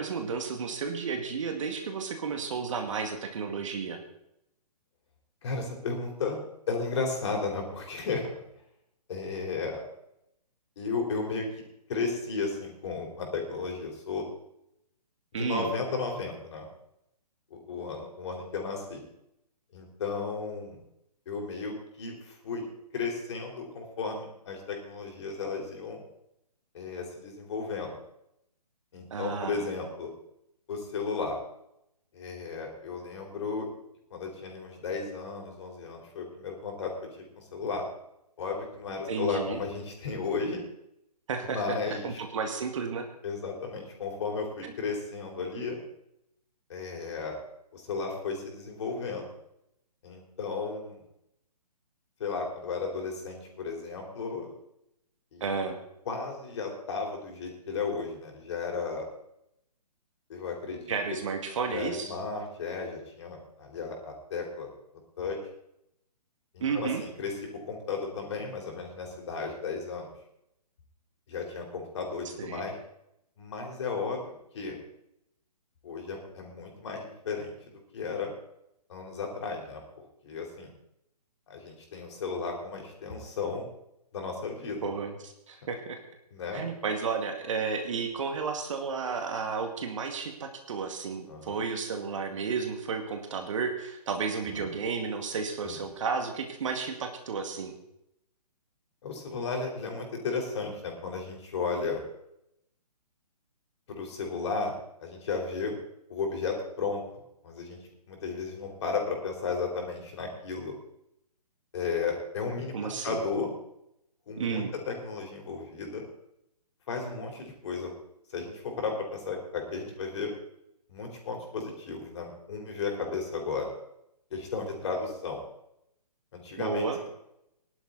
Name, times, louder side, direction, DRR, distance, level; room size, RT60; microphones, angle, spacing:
voice 1, 0.0-4.0 15.3-15.7 29.1-29.7 39.1-39.6 41.3-41.6 42.0-43.1 44.6-44.7 55.4-55.8 60.9-62.1 66.6-67.0 72.4-72.7 84.8-86.0 86.5-97.7 112.7-113.2 114.4-114.7 126.6-127.0, right 5 dB, 50° right, 5 dB, 2.1 m, -32 dB
voice 2, 5.4-6.4 6.7-8.3 9.1-9.8 10.8-11.4 11.9-14.2 15.3-16.7 17.5-19.0 19.7-20.8 21.3-22.7 22.9-26.0 26.7-27.9 28.9-30.1 30.7-31.4 32.1-33.7 34.1-37.2 37.5-37.8 38.4-40.6 41.5-42.2 43.2-45.8 46.7-47.4 47.7-49.3 50.0-51.0 52.2-54.5 55.3-55.5 56.1-59.0 60.3-60.9 61.7-64.7 65.2-65.4 66.5-67.3 67.7-70.1 71.3-72.8 73.4-74.8 75.8-78.3 78.9-79.8 80.2-80.7 81.5-83.7 84.1-84.9 86.3-86.6 91.3-91.6 94.5-94.6 95.6-95.8 99.0-102.0 103.9-104.7 105.0-105.8 106.1-107.8 108.1-110.7 111.7-113.5 114.3-116.0 116.9-117.9 118.3-120.3 120.9-123.7 124.3-125.4 126.3-127.1, left 4 dB, 45° left, 1 dB, 4.2 m, -34 dB
18.0 x 12.0 x 4.0 m, 0.81 s
figure-of-eight pair, 130°, 21 cm